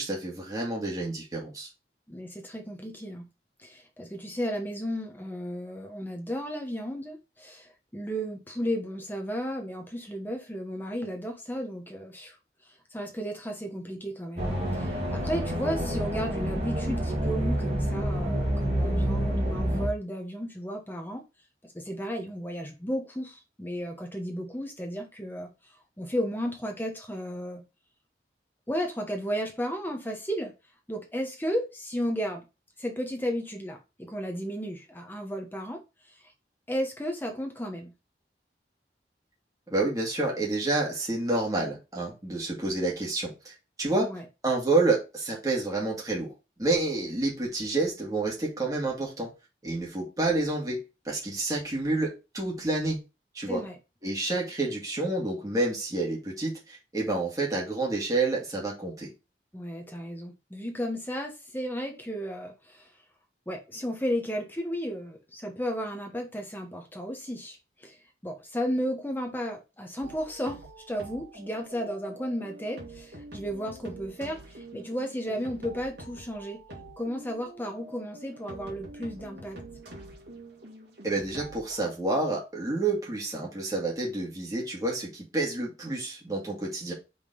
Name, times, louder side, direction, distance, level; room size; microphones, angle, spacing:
voice 1, 0.0-1.7 39.7-44.1 44.4-46.3 46.6-49.3 49.6-50.8 51.1-53.0 53.3-53.6 54.0-59.1 81.0-86.9, right 2 dB, 20° right, 2.2 m, -29 dB
voice 2, 2.1-3.3 3.6-12.4 12.9-21.2 21.6-25.5 26.0-27.6 28.7-30.5 30.9-32.4 32.8-35.8 36.7-37.9 44.0-44.2 53.5-53.8 59.5-62.9 63.5-68.0 68.2-70.6 70.9-76.6 77.0-79.6, equal, 10° left, 1.1 m, -34 dB
sound 1, 14.4-19.9, equal, 40° right, 2.3 m, -28 dB
sound 2, 70.0-81.8, right 1 dB, 75° right, 2.0 m, -46 dB
5.3 x 3.9 x 5.1 m
head